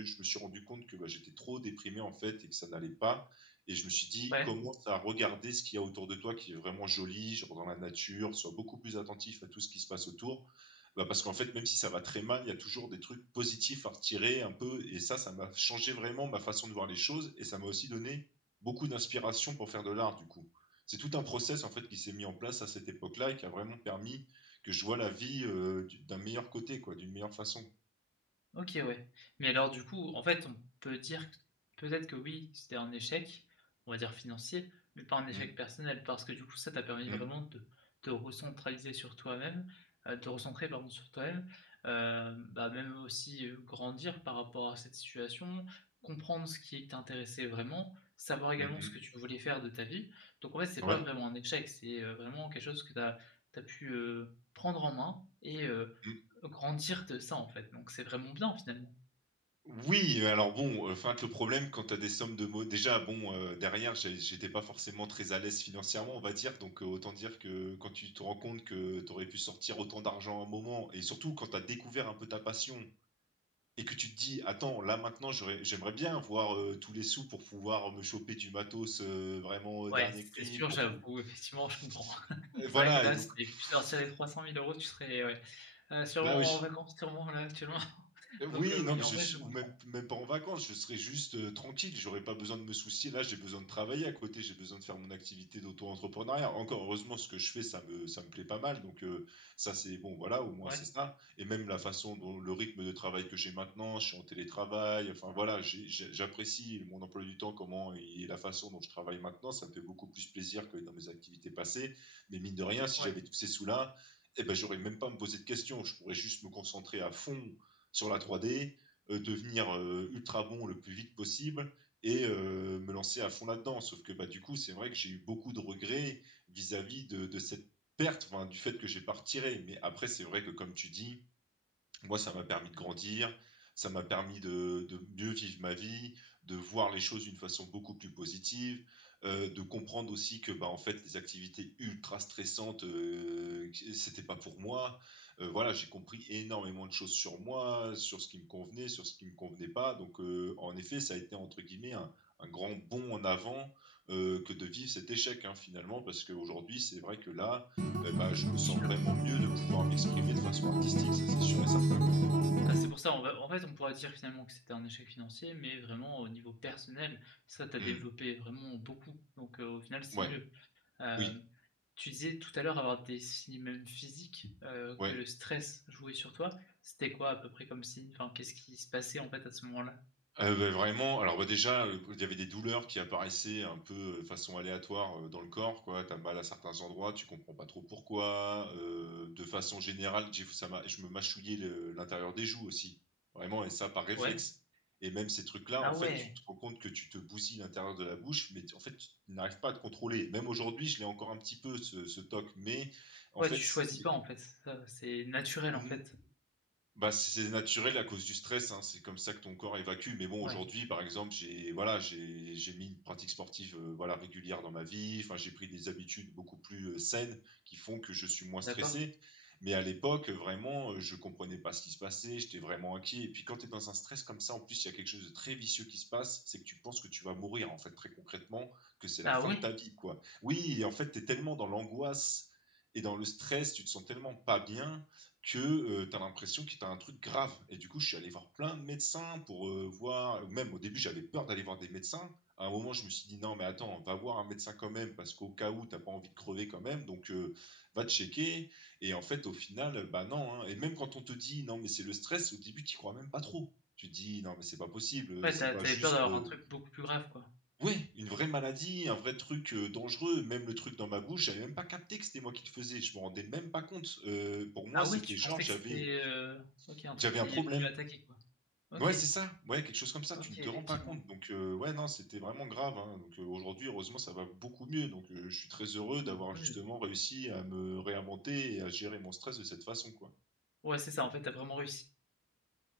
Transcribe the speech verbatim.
je me suis rendu compte que bah, j'étais trop déprimé en fait et que ça n'allait pas. Et je me suis dit, Ouais. commence à regarder ce qu'il y a autour de toi qui est vraiment joli, genre dans la nature, sois beaucoup plus attentif à tout ce qui se passe autour. Bah, parce qu'en fait, même si ça va très mal, il y a toujours des trucs positifs à retirer un peu. Et ça, ça m'a changé vraiment ma façon de voir les choses. Et ça m'a aussi donné beaucoup d'inspiration pour faire de l'art, du coup. C'est tout un process en fait qui s'est mis en place à cette époque-là et qui a vraiment permis que je vois la vie euh, du- d'un meilleur côté, quoi, d'une meilleure façon. OK, ouais. Mais alors du coup, en fait, on peut dire que peut-être que oui, c'était un échec, on va dire financier, mais pas un Mm, échec personnel parce que du coup, ça t'a permis mm, vraiment de te recentraliser sur toi-même, heu, te recentrer pardon sur toi-même, heu, bah, même aussi, heu, grandir par rapport à cette situation, comprendre ce qui t'intéressait vraiment, savoir également ce que mhm. tu voulais faire de ta vie. Donc en fait, c'est pas Ouais. vraiment un échec, c'est, heu, vraiment quelque chose que tu as pu, heu, prendre en main et heu, Mm. grandir de ça en fait. Donc c'est vraiment bien finalement. Oui, alors bon, enfin, le problème quand tu as des sommes de mots déjà bon, heu, derrière j'ai j'étais pas forcément très à l'aise financièrement, on va dire, donc heu, autant dire que quand tu te rends compte que tu aurais pu sortir autant d'argent à un moment et surtout quand tu as découvert un peu ta passion et que tu te dis: «Attends, là maintenant j'aurais j'aimerais bien avoir, heu, tous les sous pour pouvoir me choper du matos, heu, vraiment, heu, Ouais, dernier c'est cri sûr, pour pou» j'avoue, effectivement, je comprends. heu, C'est vrai que voilà et là, si donc tu avais pu sortir les trois cent mille euros, tu serais, ouais, heu, bah sûrement en oui. vacances sûrement là actuellement. Heu, Donc heu, oui, non, oui, mais en je vrai, je suis ou même comprends. même pas en vacances, je serais juste, heu, tranquille, j'aurais pas besoin de me soucier. Là, j'ai besoin de travailler à côté, j'ai besoin de faire mon activité d'auto-entrepreneuriat. Encore heureusement, ce que je fais, ça me ça me plaît pas mal, donc heu, ça, c'est bon, voilà, au moins, Ouais, c'est ça et même la façon dont le rythme de travail que j'ai maintenant, je suis en télétravail, enfin, voilà, j'ai j'ai j'apprécie mon emploi du temps, comment et la façon dont je travaille maintenant, ça me fait beaucoup plus plaisir que dans mes activités passées, mais mine de rien, si ouais, j'avais tous ces sous-là et ben j'aurais même pas à me poser de questions. Je pourrais juste me concentrer à fond sur la trois D, heu, devenir, heu, ultra bon le plus vite possible et heu, me lancer à fond là-dedans. Sauf que, bah, du coup, c'est vrai que j'ai eu beaucoup de regrets vis-à-vis de de cette perte, enfin, du fait que j'ai pas retiré. Mais après, c'est vrai que comme tu dis, moi, ça m'a permis de grandir, ça m'a permis de de mieux vivre ma vie, de voir les choses d'une façon beaucoup plus positive, heu, de comprendre aussi que, bah, en fait, les activités ultra stressantes, heu, q c'était pas pour moi. Heu, voilà, j'ai compris énormément de choses sur moi, sur ce qui me convenait, sur ce qui me convenait pas. Donc, heu, en effet, ça a été entre guillemets un un grand bond en avant, heu, que de vivre cet échec, hein, finalement. Parce qu'aujourd'hui, c'est vrai que là, eh bah, je me c'est sens sûr. vraiment mieux de pouvoir m'exprimer de façon artistique, ça c'est sûr et certain, quoi. Bah, c'est pour ça, on va en fait, on pourrait dire finalement que c'était un échec financier, mais vraiment au niveau personnel, ça t'a Mmh. développé vraiment beaucoup. Donc heu, au final, c'est Ouais, mieux. oui, Hem, Tu disais tout à l'heure avoir des signes même physiques, heu, que ouais. le stress jouait sur toi. C'était quoi à peu près comme signe? Enfin, qu'est-ce qui se passait en fait à ce moment-là? Heu, bah, vraiment, alors, bah, déjà, heu, il y avait des douleurs qui apparaissaient un peu, heu, façon aléatoire, heu, dans le corps, quoi. Tu as mal à certains endroits, tu comprends pas trop pourquoi, heu, de façon générale, j'ai ça m'a je me mâchouillais le l'intérieur des joues aussi, vraiment et ça par Ouais. réflexe et même ces trucs-là, en Ah fait, tu ouais! te rends compte que tu te bousilles l'intérieur de la bouche, mais t en fait, tu n'arrives pas à te contrôler. Même aujourd'hui, je l'ai encore un petit peu ce ce toc, mais en Ouais, fait, tu choisis c'est pas en fait, c'est ça, c'est naturel en mmh. fait. Bah, c'est naturel à cause du stress, hein, c'est comme ça que ton corps évacue. Mais bon, Ouais, aujourd'hui, par exemple, j'ai voilà, j'ai j'ai mis une pratique sportive, heu, voilà, régulière dans ma vie. Enfin, j'ai pris des habitudes beaucoup plus, heu, saines qui font que je suis moins d'accord. stressé. Mais à l'époque, vraiment, heu, je comprenais pas ce qui se passait, j'étais vraiment inquiet et puis quand tu es dans un stress comme ça, en plus, il y a quelque chose de très vicieux qui se passe, c'est que tu penses que tu vas mourir, en fait, très concrètement, que c'est la Ah fin de ouais? ta vie, quoi. Oui et en fait, tu es tellement dans l'angoisse et dans le stress, tu te sens tellement pas bien que, heu, tu as l'impression que tu as un truc grave et du coup, je suis allé voir plein de médecins pour, heu, voir même au début, j'avais peur d'aller voir des médecins. À un moment, je me suis dit: «Non, mais attends, va voir un médecin quand même parce qu'au cas où, tu as pas envie de crever quand même donc heu, va te checker» et en fait, au final, bah, non, hein et même quand on te dit: «Non, mais c'est le stress», au début, tu y crois même pas trop. Tu te dis: «Non, mais c'est pas possible, heu, Ouais, tu c'est as pas tu avais peur juste, d'avoir un heu» truc beaucoup plus grave quoi. Ouais, une vraie maladie, un vrai truc, heu, dangereux. Même le truc dans ma bouche, j'avais même pas capté que c'était moi qui le faisais. Je me rendais même pas compte. Heu, pour moi, Ah ouais, c'était tu genre pensais que j'avais c'était, heu, OK, un truc j'avais un qui est venu problème. attaquer quoi? OK, Ouais, c'est ça, ouais, quelque chose comme ça, tu OK, ne te rends pas effectivement. compte donc heu, ouais, non, c'était vraiment grave, hein, donc heu, aujourd'hui, heureusement, ça va beaucoup mieux donc heu, je suis très heureux Bon, d'avoir tant mieux. justement réussi à me réinventer et à gérer mon stress de cette façon, quoi. Ouais, c'est ça, en fait, tu as vraiment réussi.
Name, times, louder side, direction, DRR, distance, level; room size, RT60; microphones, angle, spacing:
voice 1, 0.0-18.2 18.6-20.4 20.9-22.8 23.1-27.6 35.3-35.4 37.1-37.2 48.6-48.9 50.8-51.0 56.0-56.1 59.6-72.9 73.9-80.6 80.9-81.0 81.7-82.1 82.5-83.2 83.6-83.8 86.2-86.6 88.4-117.5 117.9-118.7 119.1-121.7 122.0-127.6 128.0-131.2 132.0-144.1 144.4-152.1 152.4-162.0 167.8-168.0 170.1-170.3 171.2-171.3 175.0-175.1 180.3-187.4 187.7-192.9 193.3-194.5 195.0-196.2 196.6-203.8 205.7-206.0 207.0-219.1 219.4-232.4 232.9-242.3 242.6-253.6 254.0-256.5 257.8-266.0 266.9-267.9 269.0-280.3, right 3 dB, 30° right, 5 dB, 1.1 m, -39 dB
voice 2, 28.5-30.6 30.8-31.3 31.8-33.4 33.9-34.6 35.0-37.5 38.0-47.9 48.2-54.3 54.6-55.2 55.4-55.9 56.4-58.9 79.9-83.2 83.6-89.4 100.6-100.8 113.0-113.1 158.6-158.9 162.7-170.4 171.0-171.4 172.0-176.5 177.0-180.0 194.2-194.3 195.8-196.3 203.4-206.0 210.4-210.6 218.6-219.0 229.2-229.7 255.4-257.5 264.9-267.2 267.4-267.9 268.9-269.2 270.3-271.2 276.2-276.7 280.8-282.0, left 2 dB, 70° left, 4 dB, 1.9 m, -39 dB
Acoustic guitar, 157.8-162.9, right 1 dB, 45° right, 0.8 m, -31 dB
11.5 x 4.8 x 3.6 m, 0.31 s
head